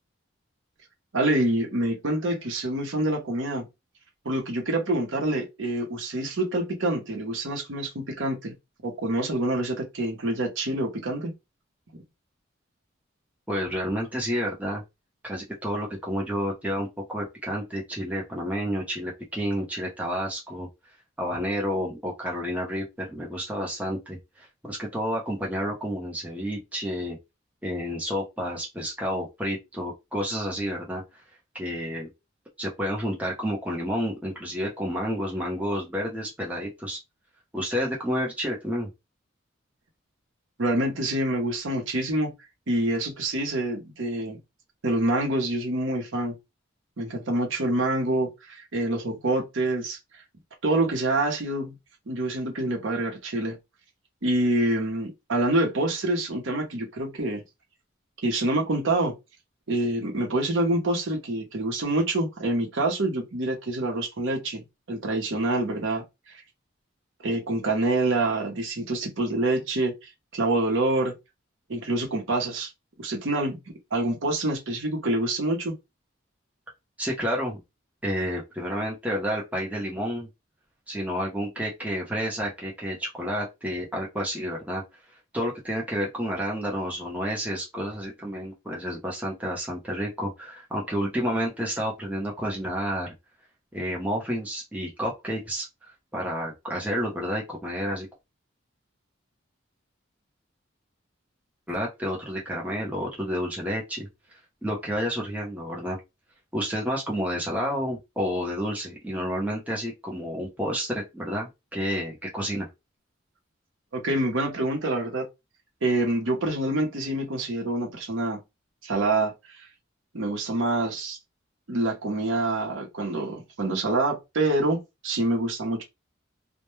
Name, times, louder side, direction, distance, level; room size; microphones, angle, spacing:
voice 1, 1.1-3.6 4.2-8.5 8.8-11.3 40.6-42.3 42.7-44.4 44.8-46.3 47.0-50.0 50.6-51.7 52.1-53.6 54.2-57.4 58.2-59.1 59.7-64.6 64.9-66.4 67.2-69.9 70.3-71.1 71.7-72.7 73.0-73.6 73.9-75.7 113.9-115.3 115.8-118.4 118.8-119.6 120.1-121.2 121.7-125.8, right 2 dB, 75° right, 0.8 m, -26 dB
voice 2, 13.5-14.8 15.2-20.7 21.2-27.2 27.6-31.0 31.5-32.1 32.6-37.0 37.5-38.9 77.0-77.6 78.0-80.3 80.9-84.8 85.3-93.1 93.7-95.7 96.1-98.1 101.7-104.1 104.6-106.0 106.5-112.7, equal, 10° right, 0.7 m, -30 dB
2.2 x 2.1 x 3.0 m
head